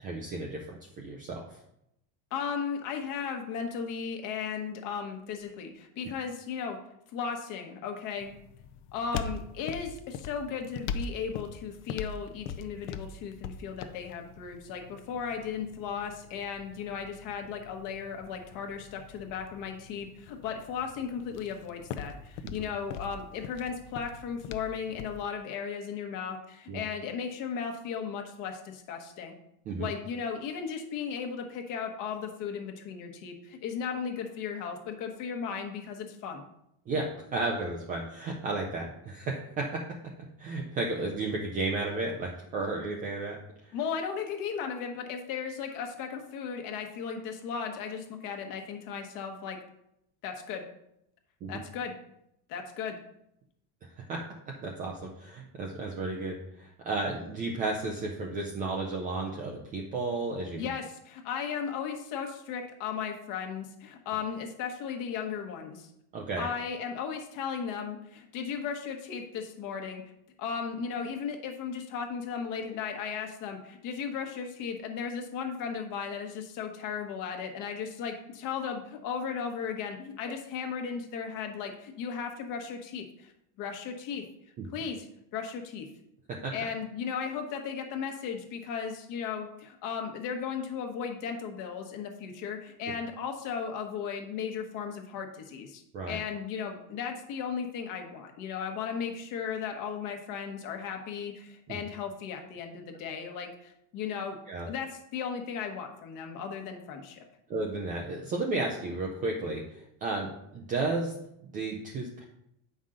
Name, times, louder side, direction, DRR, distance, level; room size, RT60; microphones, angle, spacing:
voice 1, 0.0-0.6 1.0-1.5 22.4-22.5 26.7-26.8 29.7-29.9 36.9-37.1 37.3-39.6 40.4-43.4 43.6-43.7 51.4-51.5 54.1-54.2 54.6-60.7 66.1-66.5 84.6-84.7 86.4-86.5 95.9-96.2 101.7-101.8 104.5-104.7 107.5-111.1 111.4-112.2, right 3 dB, 20° right, -1 dB, 0.3 m, -33 dB
voice 2, 2.3-6.8 7.1-8.3 8.9-29.3 29.8-36.4 43.7-49.6 50.2-50.6 51.5-51.9 52.5-53.0 60.6-65.9 66.4-70.0 70.4-83.3 83.6-84.2 84.7-85.1 85.3-85.9 86.5-104.4 104.7-107.2, left 6 dB, 45° left, 4 dB, 1.2 m, -36 dB
sound 1, 8.2-25.2, left 6 dB, 60° left, 0.6 m, -42 dB
8.8 x 5.5 x 3.8 m, 0.79 s
cardioid pair, 180°, 45 cm